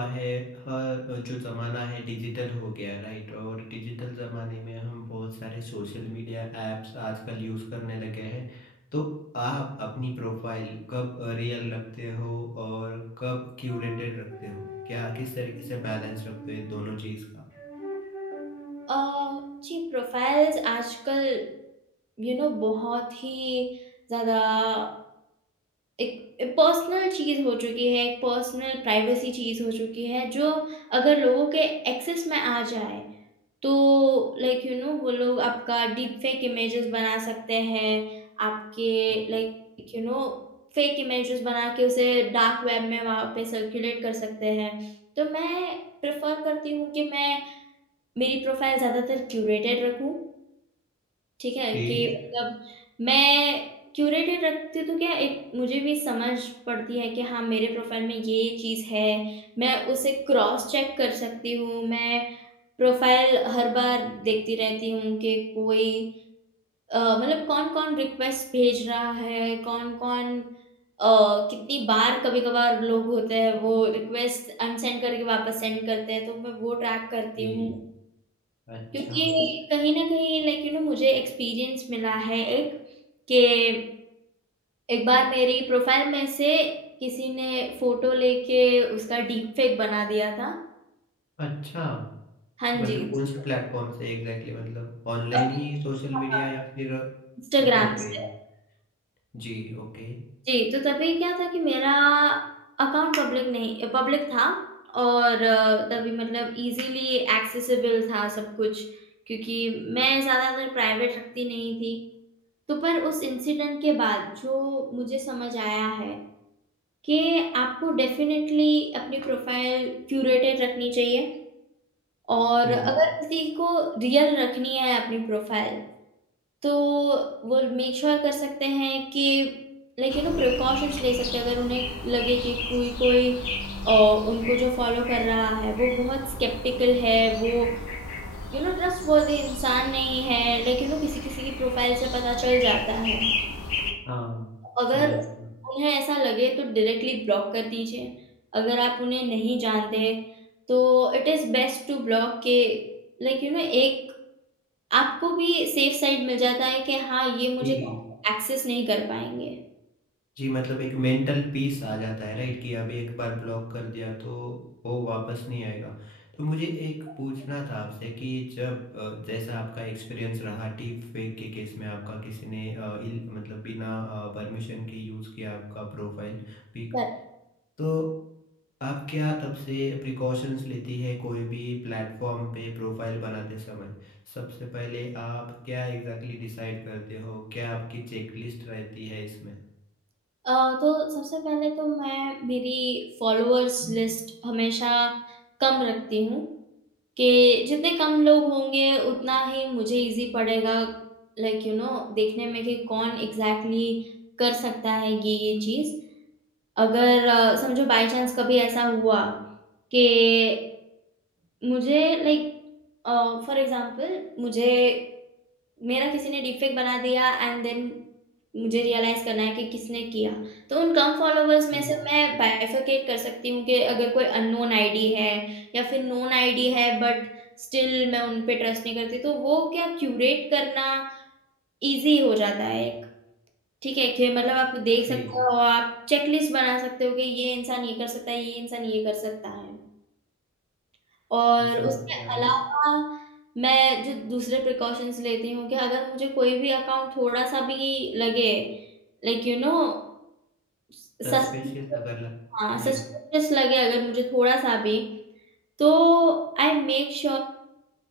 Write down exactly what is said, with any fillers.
है हर जो ज़माना है डिजिटल हो गया राइट और डिजिटल ज़माने में हम बहुत सारे सोशल मीडिया ऐप्स आजकल यूज़ करने लगे हैं। तो आप अपनी प्रोफाइल कब रियल रखते हो और कब क्यूरेटेड रखते हो? क्या किस तरीके से बैलेंस रखते हो दोनों चीज़ का? अ, जी प्रोफाइल्स आजकल यू नो बहुत ही ज़्यादा एक पर्सनल चीज़ हो चुकी है, एक पर्सनल प्राइवेसी चीज़ हो चुकी है, जो अगर लोगों के एक्सेस में आ जाए, तो लाइक यू नो वो लोग आपका डीप फेक इमेजेस बना सकते हैं, आपके like you know fake images बना के उसे डार्क वेब में वहाँ पे सर्कुलेट कर सकते हैं। तो मैं प्रेफ़र करती हूँ कि मैं मेरी प्रोफाइल ज़्यादातर क्यूरेटेड रखूँ। ठीक है? ओके। कि मतलब मैं क्यूरेटेड रखती हूँ तो क्या एक मुझे भी समझ पड़ती है कि हाँ, मेरे प्रोफ़ाइल में ये चीज़ है, मैं उसे क्रॉस चेक कर सकती हूँ, मैं प्रोफ़ाइल हर बार देखती रहती हूँ कि कोई अ, मतलब कौन-कौन रिक्वेस्ट भेज रहा है, कौन-कौन अ, कितनी बार कभी-कभार लोग होते हैं वो रिक्वेस्ट अनसेंड करके वापस सेंड करते हैं, तो मैं वो ट्रैक करती हूँ। जी, अच्छा। क्योंकि कहीं न कहीं लाइक यू नो मुझे एक्सपीरियंस मिला है एक, कि एक बार मेरी प्रोफ़ाइल में से किसी ने फ़ोटो लेके उसका डीप फेक बना दिया था। अच्छा, हाँ जी, मतलब कौन से प्लेटफ़ॉर्म से एग्ज़ैक्टली मतलब अ, ऑनलाइन ही सोशल मीडिया या फिर घर इंस्टाग्राम पे? से। जी, ओके। जी, तो तभी क्या था कि मेरा अकाउंट पब्लिक नहीं पब्लिक था और अ, तभी मतलब ईज़िली एक्सेसिबल था सब कुछ, क्योंकि मैं ज़्यादातर प्राइवेट रखती नहीं थी। तो पर उस इंसिडेंट के बाद जो मुझे समझ आया है कि आपको डेफ़िनेटली अपनी प्रोफ़ाइल क्यूरेटेड रखनी चाहिए और हुँ, अगर किसी को रियल रखनी है अपनी प्रोफ़ाइल, तो वो मेक श्योर कर सकते हैं कि लाइक यू नो प्रिकॉशंस ले सकते हैं, अगर उन्हें लगे कि कोई कोई अ, उनको जो फ़ॉलो कर रहा है वो बहुत स्केप्टिकल है, वो यू नो ट्रस्टवर्दी इंसान नहीं है, लाइक यू नो किसी-किसी की प्रोफ़ाइल से पता चल जाता है। हाँ, अगर समझ गया। उन्हें ऐसा लगे तो डायरेक्टली ब्लॉक कर दीजिए। अगर आप उन्हें नहीं जानते, तो it is best to block के लाइक यू नो एक आपको भी सेफ साइड मिल जाता है कि हाँ, ये मुझे जी, एक्सेस नहीं कर पाएँगे। जी मतलब एक मेंटल पीस आ जाता है राइट कि अभी एक बार ब्लॉक कर दिया तो वो वापस नहीं आएगा। तो मुझे एक पूछना था आपसे कि जब अ, जैसा आपका एक्सपीरियंस रहा डीप फेक के केस में आपका किसी ने अ, इल मतलब बिना अ, परमिशन के यूज़ किया आपका प्रोफाइल पिक, पर तो आप क्या तब से प्रिकॉशंस लेती है कोई भी प्लेटफॉर्म पे प्रोफाइल बनाते समय? सबसे पहले आप क्या एग्ज़ैक्टली डिसाइड करते हो? क्या आपकी चेकलिस्ट रहती है इसमें? अ, तो सबसे पहले तो मैं मेरी फॉलोअर्स लिस्ट हमेशा कम रखती हूँ, कि जितने कम लोग होंगे उतना ही मुझे ईज़ी पड़ेगा लाइक यू नो देखने में कि कौन एग्ज़ैक्टली कर सकता है ये, ये चीज़। अगर अ, समझो बाय चांस कभी ऐसा हुआ कि मुझे लाइक अ, फॉर एग्ज़ाम्पल मुझे मेरा किसी ने डीपफेक बना दिया एंड देन मुझे रियलाइज़ करना है कि किसने किया। तो उन कम फॉलोवर्स में से मैं बाइफरकेट कर सकती हूँ कि अगर कोई अननोन आईडी है या फिर नोन आईडी है बट स्टिल मैं उन पे ट्रस्ट नहीं करती, तो वो क्या क्यूरेट करना ईज़ी हो जाता है एक। ठीक है? कि मतलब आप देख जी। सकते हो, आप चेकलिस्ट बना सकते हो कि ये इंसान ये कर सकता है, ये इंसान ये कर सकता है। जी, और समझ उसके गया। अलावा मैं जो दूसरे प्रिकॉशंस लेती हूँ कि अगर मुझे कोई भी अकाउंट थोड़ा-सा भी लगे like you know suspicious suspicious, अगर लग हाँ, जी, सस्पिशियस लगे अगर मुझे थोड़ा-सा भी, तो आई मेक श्योर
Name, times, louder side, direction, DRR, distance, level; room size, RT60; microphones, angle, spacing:
voice 1, 0.0-9.1 9.3-17.4 51.7-52.0 77.4-77.7 78.7-79.3 91.4-92.1 92.7-97.1 97.6-98.2 99.3-100.2 122.6-123.0 144.0-144.5 144.9-145.5 157.6-158.0 160.4-176.9 177.8-178.1 178.8-189.5 221.7-221.9 235.1-235.3 241.8-242.5 251.2-252.3 252.7-253.0, left 1 dB, 40° left, 1 dB, 0.7 m, -33 dB
sound 1, 13.7-16.8 17.5-19.8, equal, 10° right, 0.8 m, -40 dB
voice 2, 18.9-21.4 22.2-23.7 24.1-24.9 26.0-33.0 33.6-38.0 38.4-39.5 39.9-40.3 40.7-44.8 45.2-45.8 46.0-47.6 48.2-50.2 51.4-53.6 53.9-62.4 62.8-66.1 66.9-70.5 71.0-77.7 78.9-82.7 83.3-83.8 84.9-86.7 87.0-90.6 92.6-93.1 95.3-95.4 96.3-96.5 97.5-98.3 100.5-102.4 102.8-104.6 104.9-108.8 109.3-112.0 112.7-116.2 117.0-121.3 122.3-125.8 126.6-129.5 130.0-133.4 133.8-137.7 138.5-143.3 144.8-145.2 145.6-148.1 148.5-150.2 150.7-152.8 153.2-154.0 154.9-157.9 158.2-159.6 176.9-177.1 190.4-195.2 195.6-196.4 197.2-200.9 201.4-204.0 204.4-205.9 206.8-209.4 209.9-210.6 211.6-212.4 213.0-215.0 215.8-218.0 218.5-227.2 227.7-231.1 231.8-232.9 233.8-239.8 241.3-243.1 243.6-248.7 249.2-250.0 251.3-251.5 252.5-253.0 253.3-255.1 255.8-257.4, right 2 dB, 25° right, 5 dB, 0.4 m, -24 dB
sound 2, 130.1-143.9, left 4 dB, 85° left, 0.5 m, -33 dB
3.1 x 2.4 x 4.3 m, 0.81 s
head